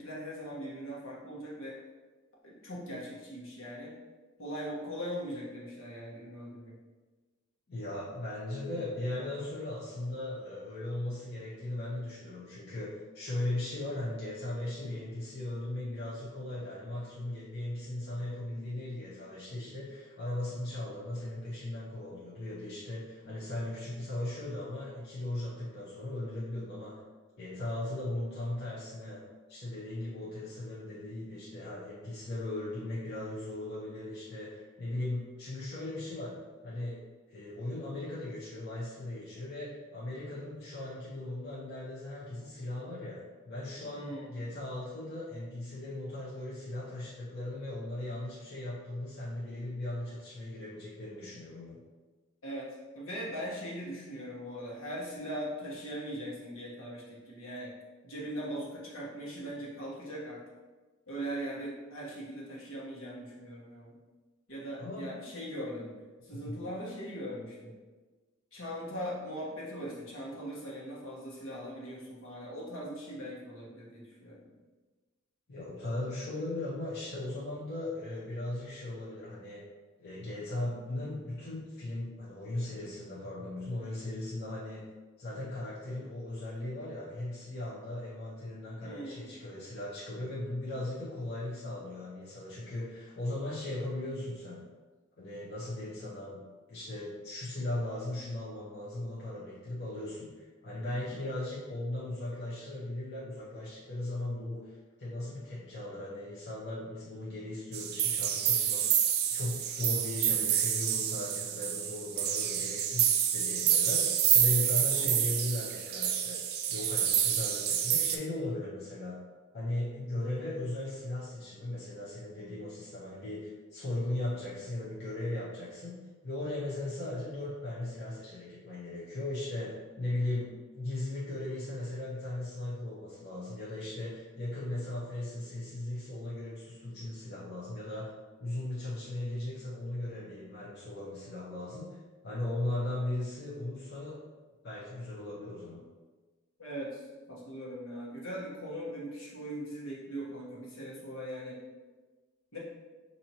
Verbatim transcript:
her zaman birbirinden farklı olacak ve çok gerçekçiymiş yani. Kolay kolay olmayacak demişler yani birini öldürmek. Ya bence de bir yerden sonra aslında e, öyle olması gerektiğini ben de düşünüyorum. Çünkü şöyle bir şey var, hani G T A beşte bir N P C'yi öldürmek birazcık kolaydı. Hani maksimum ge- bir N P C'nin sana yapabildiği neydi G T A beşte? İşte arabasını çaldığında senin peşinden kovalıyordu ya da işte hani seninle küçük bir savaşıyordu ama iki doge attıktan sonra öldürebiliyordun. Ama G T A altıda bunun tam tersine, işte dediğin gibi o testerların dediği gibi işte ha, N P C'leri öldürmek birazcık zor olabilir, işte ne bileyim, çünkü şöyle bir şey var. Hani e, oyun Amerika'da geçiyor, Vice City'de geçiyor ve Amerika'nın şu anki durumunda hani neredeyse herkesin silahı var ya. Ben şu an Hmm. G T A altıda da N P C'lerin o tarz böyle silah taşıdıklarını ve onlara yanlış bir şey yaptığında seninle birebir bir anda çatışmaya girebileceklerini düşünüyorum ben. Evet. Ve ben şeyi de düşünüyorum bu arada. Her silah taşıyamayacaksın G T A beşteki gibi. Yani cebinden bazuka çıkartma işi bence kalkacak artık. Öyle her yerde her şekilde taşıyamayacağını düşünüyorum ben onu. Ya da Ama ya şey gördüm. Sızıntılarda şeyi görmüştüm. Çanta muhabbeti var işte. Çanta alırsan yanına fazla silah alabiliyorsun falan. Yani o tarz bir şey belki olabilir diye düşünüyorum. ya o tarz bir şey olabilir ama işte o zaman da e, birazcık şey olabilir, hani e, G T A'nın bütün film, hani oyun serisinde, pardon, bütün oyun serisinde hani zaten karakterin o özelliği var ya, hepsi bir anda envanterinden kara şey Hmm. çıkarıyor, silah çıkarıyor ve bu birazcık da kolaylık sağlıyor hani insana. Çünkü o zaman şey yapabiliyorsun sen. Hani nasıl diyeyim sana, işte şu silah lazım, şunu almam lazım, ona para biriktirip alıyorsun. Hani belki birazcık ondan uzaklaştırabilirler. Uzaklaştıkları zaman bu te- nasıl bir tepki alır? Hani insanlar biz bunu geri istiyoruz, işte çanta taşımak çok zor bir iş, hani üşeniyoruz, hareketlerinde zorlanıyoruz, gereksiz de diyebilirler. Ya da insanlar şey diyebilirler mesela, işte yok hani bu kadar da seçenek şey de olabilir mesela. Hani göreve özel silah seçimi, mesela senin dediğin o sistem, hani bir soygun yapacaksın ya da bir görev yapacaksın ve oraya mesela sadece dört mermi silah seçerek gitmen gerekiyor. İşte ne bileyim, gizlilik görevi ise mesela bir tane sniper olması lazım ya da işte yakın mesafe ise, sessizlikse ona göre bir susturucu bir silah lazım ya da uzun bir çatışmaya gireceksen ona göre bir mermisi olan bir silah lazım. Hani onlardan birisi olursa belki güzel olabilir o zaman. Evet, katılıyorum ya. Güzel bir konu ve müthiş bir oyun bizi bekliyor kanka. Bir sene sonra yani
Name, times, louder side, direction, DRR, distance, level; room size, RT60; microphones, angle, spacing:
voice 1, 0.0-1.8 2.4-3.9 4.4-6.7 43.9-44.3 52.4-57.7 58.0-60.4 61.1-63.9 64.5-65.9 66.2-67.7 68.5-74.5 88.8-89.3 114.9-115.2 146.6-147.0 147.3-151.6 152.5-152.6, equal, 75° left, -5 dB, 1.3 m, -40 dB
voice 2, 7.7-26.9 27.4-29.2 29.5-36.4 36.6-37.0 37.3-51.8 64.8-65.1 66.3-66.6 75.5-79.6 80.0-84.8 85.2-94.6 95.2-96.4 96.7-109.0 109.3-116.4 116.7-119.2 119.5-138.1 138.4-144.2 144.6-145.8, left 1 dB, 55° left, -8 dB, 0.9 m, -38 dB
sound 1, 107.7-118.2, right 9 dB, 50° right, 0.4 m, -28 dB
5.8 x 2.8 x 2.9 m, 1.3 s
head